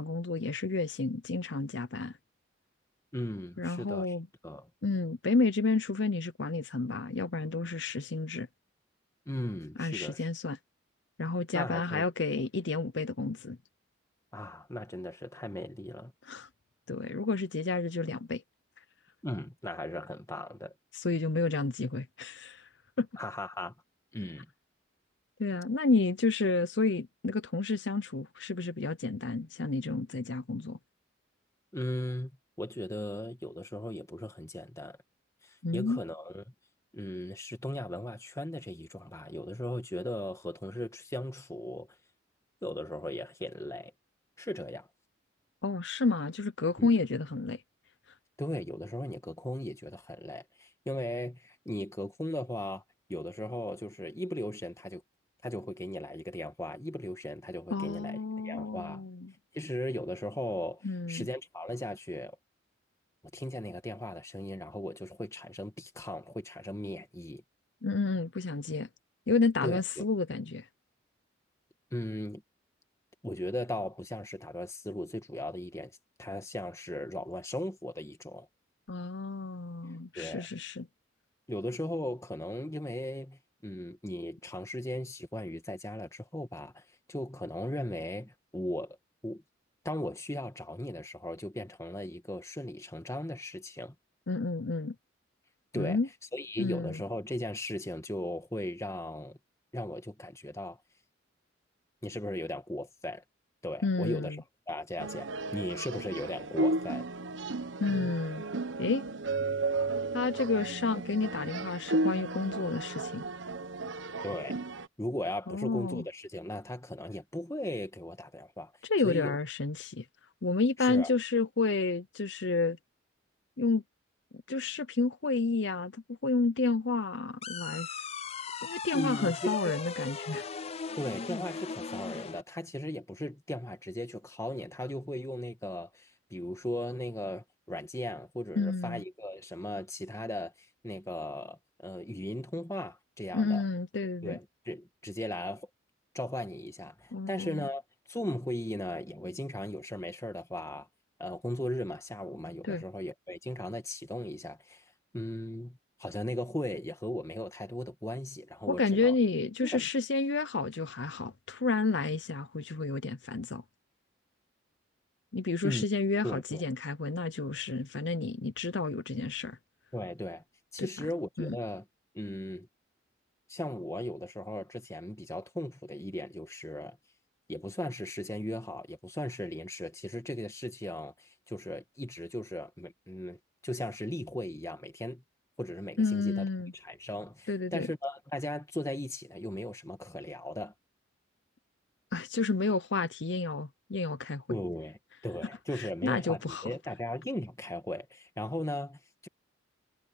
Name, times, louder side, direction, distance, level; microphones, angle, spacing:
voice 1, 0.0-2.1 3.6-4.3 4.8-8.5 9.8-10.6 11.2-13.6 16.3-16.5 16.9-18.4 20.9-22.7 23.0-23.1 25.4-30.8 35.6-36.0 45.6-47.6 57.7-59.3 60.8-61.3 67.8-68.9 69.3-70.7 78.9-80.9 94.3-95.0 95.8-96.1 96.6-97.0 103.8-104.4 107.8-108.4 108.8-109.0 110.1-113.2 115.5-116.0 118.8-120.0 120.4-122.8 123.6-123.8 124.5-128.0 128.6-130.5 138.6-139.0 143.3-144.4 147.1-147.7 152.6-152.8 158.7-163.6 165.3-169.6 170.8-170.9 171.4-171.6 186.0-186.7 187.5-187.9 192.1-194.4 195.8-196.7, left 3 dB, 65° left, 0.7 m, -30 dB
voice 2, 3.1-4.1 4.4-4.7 9.3-10.3 11.5-12.0 14.3-16.1 19.2-20.7 23.2-23.7 24.1-24.5 31.7-32.3 32.6-35.0 35.4-36.4 36.9-41.9 42.6-43.9 44.4-44.9 46.8-46.9 48.4-52.8 53.1-55.0 55.4-59.1 59.5-62.4 63.3-67.4 69.6-70.0 71.9-72.4 73.2-75.9 76.2-78.5 80.2-80.5 81.5-86.8 87.1-89.0 89.2-89.4 89.8-93.9 95.7-96.0 96.3-99.4 99.7-100.8 102.0-103.2 103.6-104.4 104.7-107.1 114.2-114.6 115.0-118.7 119.0-119.4 120.8-121.1 128.9-129.6 131.0-143.6 144.2-145.7 146.1-147.8 148.1-150.9 151.2-154.8 155.1-159.1 159.6-159.9 165.6-165.9 166.2-166.6 169.9-170.4 170.7-171.8 172.1-172.7 173.5-177.0 177.5-185.2 185.6-186.4 186.8-190.7 194.5-195.0 195.2-199.3, left 1 dB, 15° left, 1.8 m, -37 dB
sound 1, 105.0-114.9, right 2 dB, 80° right, 1.1 m, -34 dB
sound 2, 127.4-132.4, left 5 dB, 35° left, 0.5 m, -38 dB
head